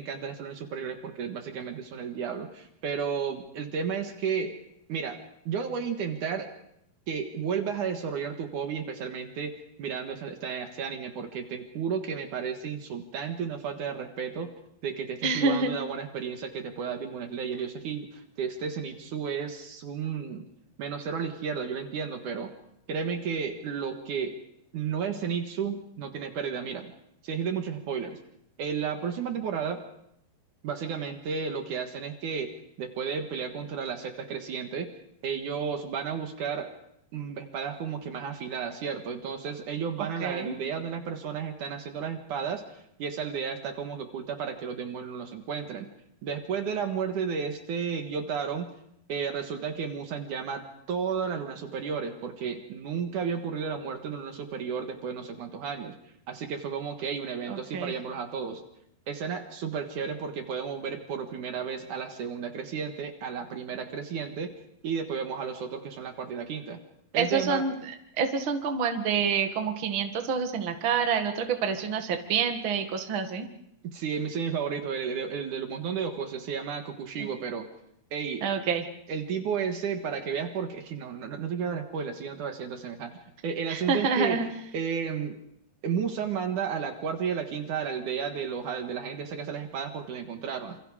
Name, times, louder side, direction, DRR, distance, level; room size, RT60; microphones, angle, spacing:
voice 1, 0.0-4.5 4.9-5.2 5.5-6.5 7.1-14.5 14.8-20.5 20.8-22.5 22.9-24.4 24.7-26.9 27.2-28.2 28.6-29.8 30.6-32.5 32.8-34.9 35.2-36.7 37.1-45.9 46.2-48.7 49.1-55.9 56.3-58.6 59.1-64.5 64.8-66.8 67.1-67.6 73.8-77.7 78.1-78.4 79.1-83.2 83.4-84.4 84.7-85.4 85.8-90.8, right 6 dB, 65° right, 5 dB, 2.9 m, -33 dB
voice 2, 15.2-15.7 40.0-40.5 57.5-57.9 67.2-73.5 77.2-77.3 78.4-78.8 83.7-84.5, right 5 dB, 40° right, 5 dB, 2.3 m, -27 dB
28.0 x 27.5 x 5.0 m, 0.75 s
omnidirectional pair, 4.1 m